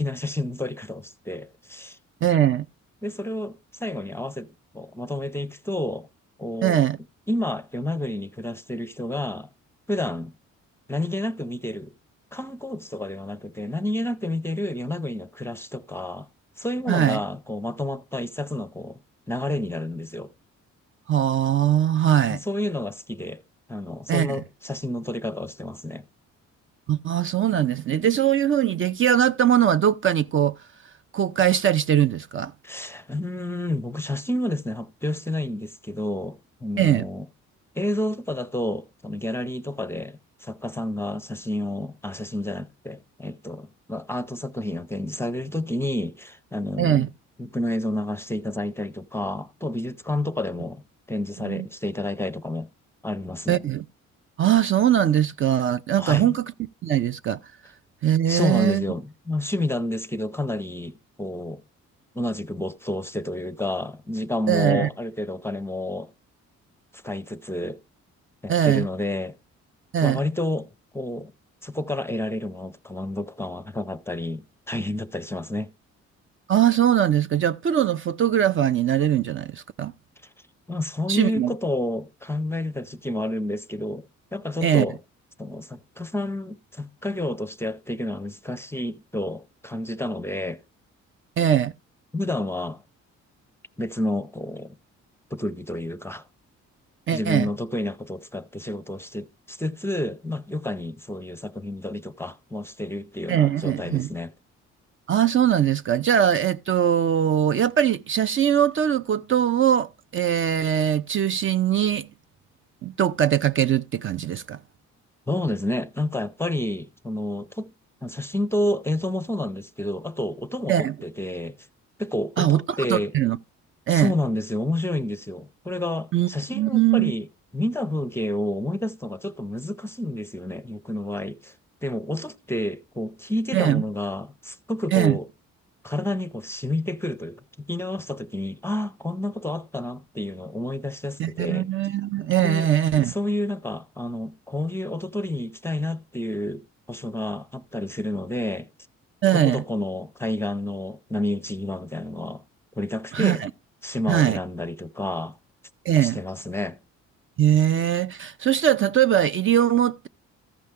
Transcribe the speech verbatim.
きな写真の撮り方をして、ええ、で、それを最後に合わせ、まとめていくと、えおえ、今、与那国に暮らしてる人が、普段、何気なく見てる、観光地とかではなくて、何気なく見てる与那国の暮らしとか、そういうものはい。が、こう、まとまった一冊の、こう、流れになるんですよ。はあ、はい。そういうのが好きで、あの、そのええ。写真の撮り方をしてますね。ああ、そうなんですね。で、そういうふうに出来上がったものはどっかにこう、公開したりしてるんですか？うーん、僕写真はですね、発表してないんですけど、あええ、の、映像とかだと、そのギャラリーとかで作家さんが写真を、あ、写真じゃなくて、えっと、まあアート作品を展示されるときに、あの、ええ、僕の映像を流していただいたりとか、あと美術館とかでも展示され、していただいたりとかもありますね。ええ。ああ、そうなんですか。なんか本はい。格的じゃないですか。へそうなんですえ、よ。まあ、趣味なんですけど、かなり、こう、同じく没頭してというか、時間ええ、もある程度お金も使いつつやってるのええ、で、まあ、ええ。割と、こう、そこから得られるものとか満足感は高かったり、大変だったりしますね。ああ、そうなんですか。じゃあ、プロのフォトグラファーになれるんじゃないですか？まあ、そういうこ趣味も。とを考えてた時期もあるんですけど、やっぱちょっええ、と、その作家さん、作家業としてやっていくのは難しいと感じたので、ええ、普段は別の、こう、特技というか、自分のええ。得意なことを使って仕事をして、しつつ、まあ、余暇にそういう作品撮りとかもしてるっていうようええ、な状態ええ。ええ。ですね。ああ、そうなんですか。じゃあ、えっと、やっぱり写真を撮ることを、えー中心にどっか出かけるって感じですか？そうですね。なんかやっぱり、その、と、写真と映像もそうなんですけど、あと音も撮っええ。てて、結構あ、音っ音も撮ってて、るの？えそうえ。なんですよ。面白いんですよ。これが、うー写真はやっぱん。り見た風景を思い出すのがちょっと難しいんですよね。僕の場合。でも音って、こう、聞いてたもええ。のが、すっごくええ。こう、体にこう染みてくるというか、聞き直した時に、ああ、こんなことあったなっていうのを思い出しやすくて、ええ。えで、え。そういうなんか、あの、こういう音取りに行きたいなっていう場所があったりするので、ええ。どこどこええ。の海岸の波打ち際みたいなのは撮りたくて、はい。島をはい。選んだりとかしてえますね。え。へえ。そしたら、例えば、西表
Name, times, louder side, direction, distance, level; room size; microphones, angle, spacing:
voice 1, 0.0-2.5 3.0-6.1 6.4-6.8 7.3-9.5 9.9-10.3 10.9-11.9 12.3-16.3 16.6-19.0 19.3-20.3 22.3-23.4 23.7-26.1 32.6-37.3 37.7-47.1 47.4-52.7 53.0-53.6 56.0-56.4 58.3-61.6 62.1-66.1 66.9-67.8 68.4-69.4 70.0-71.3 71.6-75.7 80.7-84.1 84.3-85.0 85.4-90.6 92.1-92.8 93.8-94.8 95.3-96.2 97.1-104.3 115.3-117.7 118.0-121.6 122.0-123.1 123.9-127.3 127.5-131.5 131.8-135.3 135.8-141.7 142.4-142.7 143.0-148.7 149.3-152.4 152.8-153.4 153.8-155.4 156.0-156.8, left 1 dB, 10° left, 0.5 m, -30 dB
voice 2, 2.2-2.6 6.6-7.0 16.9-17.2 21.1-22.4 24.1-24.4 26.9-30.6 31.1-32.5 36.8-37.1 46.8-47.1 51.4-51.6 53.5-53.8 54.4-56.5 56.8-57.4 58.0-58.8 64.5-64.9 68.5-68.9 69.9-70.2 76.5-79.9 81.1-81.5 84.6-84.9 91.4-91.7 97.1-97.5 103.3-104.1 105.1-112.1 112.8-114.6 120.7-120.9 122.4-122.6 122.9-123.4 123.9-124.1 126.1-127.1 133.5-133.8 134.9-135.2 141.2-143.1 149.2-149.6 153.1-153.5 154.1-154.4 155.9-156.2 157.4-160.1, right 10 dB, 45° right, 0.5 m, -21 dB
14.0 x 5.4 x 3.5 m
cardioid pair, 90°, 30 cm